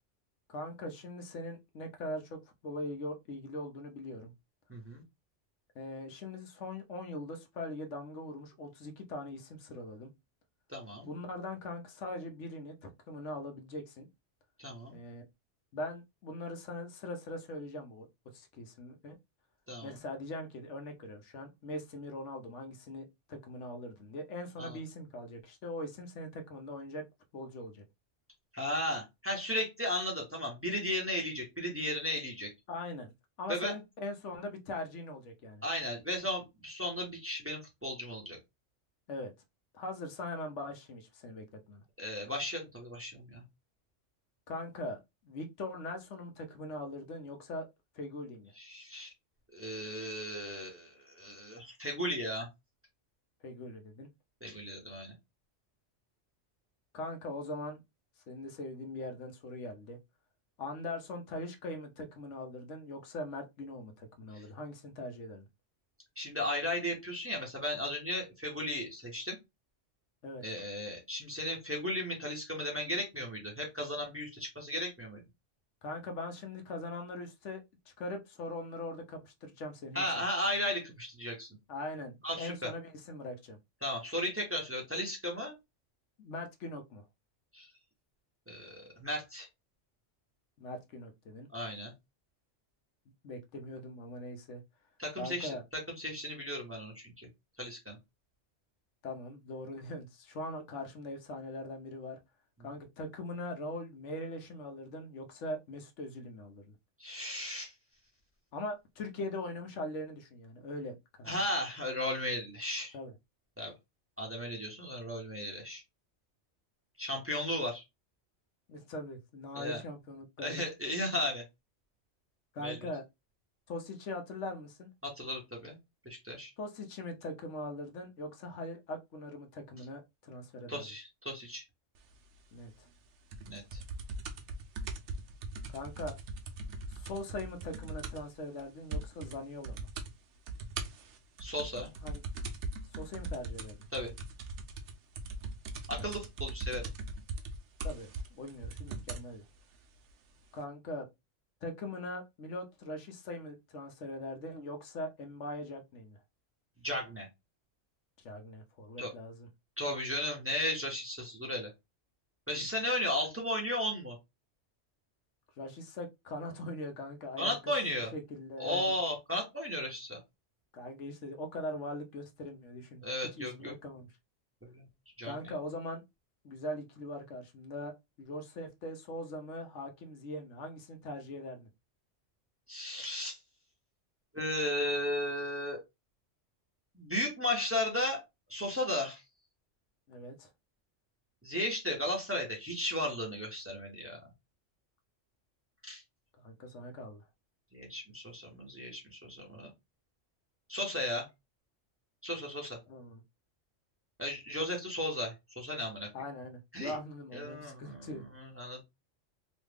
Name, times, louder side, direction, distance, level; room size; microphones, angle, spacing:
voice 1, 0.5-4.3 5.8-10.1 11.0-14.1 14.9-15.3 15.7-18.1 18.3-19.2 19.8-27.0 27.3-27.8 32.7-33.1 33.4-35.6 39.1-39.3 39.7-41.8 44.5-45.0 45.2-47.7 47.9-48.5 53.4-54.1 56.9-57.8 58.3-60.0 60.6-65.4 70.2-70.5 75.8-77.6 78.0-80.2 81.7-83.6 86.2-87.0 90.6-91.5 93.2-94.6 95.2-95.6 99.0-102.2 102.6-106.8 108.5-111.4 112.9-113.1 118.7-120.6 122.5-123.0 123.7-124.9 126.6-130.9 132.5-132.9 135.7-136.2 136.9-139.9 142.0-142.2 142.9-143.8 146.0-146.2 147.8-149.4 150.5-151.1 151.6-156.2 158.2-159.5 162.5-162.7 165.6-169.0 170.7-173.0 173.4-174.1 175.2-176.0 176.4-177.9 178.2-181.7 190.1-190.5 196.4-197.2 202.9-203.2 206.1-208.2, left 1 dB, 80° left, 1.1 m, -41 dB
voice 2, 4.7-5.0 10.7-11.1 14.6-15.0 19.7-19.9 24.6-24.8 28.5-32.5 33.5-33.7 35.6-38.4 42.0-43.4 48.6-49.1 49.5-52.5 54.4-55.1 64.3-64.4 66.2-69.4 70.4-75.2 79.9-81.5 82.2-82.7 83.8-85.5 87.5-87.7 88.5-89.5 91.5-91.9 95.0-97.3 97.6-98.0 107.0-107.7 111.3-112.9 113.6-113.7 114.2-115.8 117.0-117.8 119.5-119.8 120.4-121.4 122.6-122.8 125.0-125.8 126.0-126.5 130.7-131.6 133.4-133.8 141.4-141.9 143.9-144.1 145.9-146.8 156.8-157.3 159.0-159.1 159.8-161.7 162.5-164.1 167.4-168.1 168.6-170.2 173.0-173.7 174.6-174.8 175.2-175.3 182.7-183.4 184.3-185.8 186.9-188.2 188.5-189.2 191.4-194.2 195.8-196.0 197.7-199.7 200.7-201.3 202.2-202.8 204.2-206.1 206.7-207.0 207.3-208.1 208.3-208.8, left 1 dB, 10° right, 1.0 m, -35 dB
sound 1, 133.3-138.3 138.6-138.7 138.9-139.4 139.6-140.1 140.5-149.3 150.1-150.2, right 2 dB, 75° right, 0.9 m, -40 dB
3.1 x 2.4 x 3.3 m
omnidirectional pair, 1.2 m